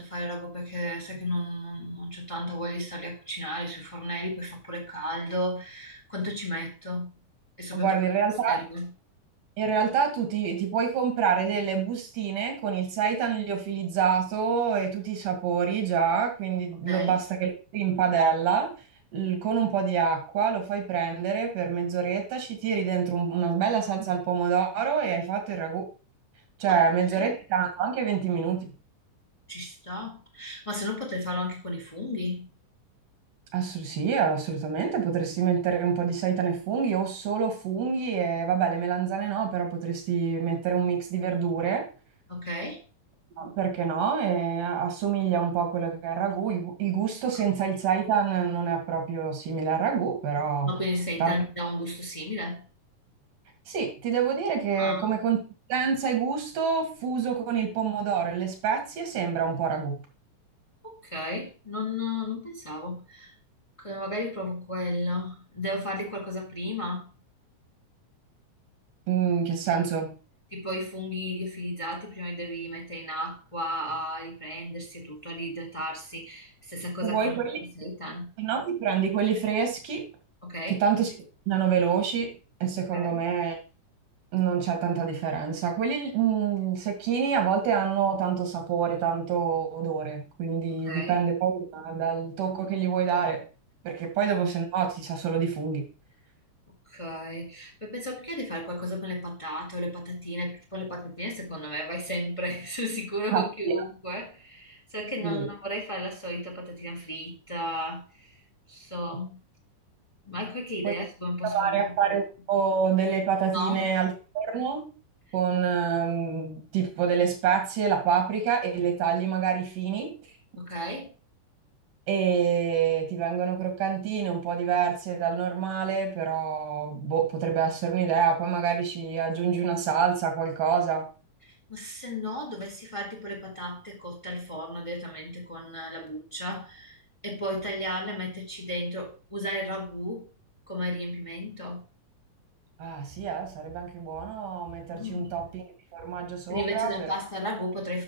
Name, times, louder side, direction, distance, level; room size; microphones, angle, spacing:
voice 1, 0.0-7.2 7.6-8.0 8.5-8.9 16.9-17.2 26.7-27.3 29.5-32.5 42.3-42.8 50.7-52.7 54.8-55.1 60.8-63.3 63.8-67.1 70.5-78.3 80.4-80.8 82.9-83.2 90.8-91.2 96.7-108.4 108.7-109.4 110.3-112.2 113.5-114.0 120.5-121.1 131.7-140.2 140.7-141.8 144.9-145.4 146.5-148.0, left 1 dB, 15° left, 1.1 m, -34 dB
voice 2, 7.7-8.6 9.6-18.7 19.1-25.9 26.6-28.7 33.5-41.9 43.4-50.7 51.2-51.3 53.7-55.4 55.7-60.0 69.1-70.1 77.0-77.6 78.4-80.1 80.7-81.1 81.5-83.6 84.3-93.5 93.8-95.8 103.3-103.7 105.2-105.5 110.8-110.9 111.4-114.9 115.3-120.4 122.1-131.1 142.8-145.6 145.9-147.2, right 7 dB, 90° right, 3.5 m, -27 dB
11.5 x 6.5 x 3.1 m
omnidirectional pair, 3.7 m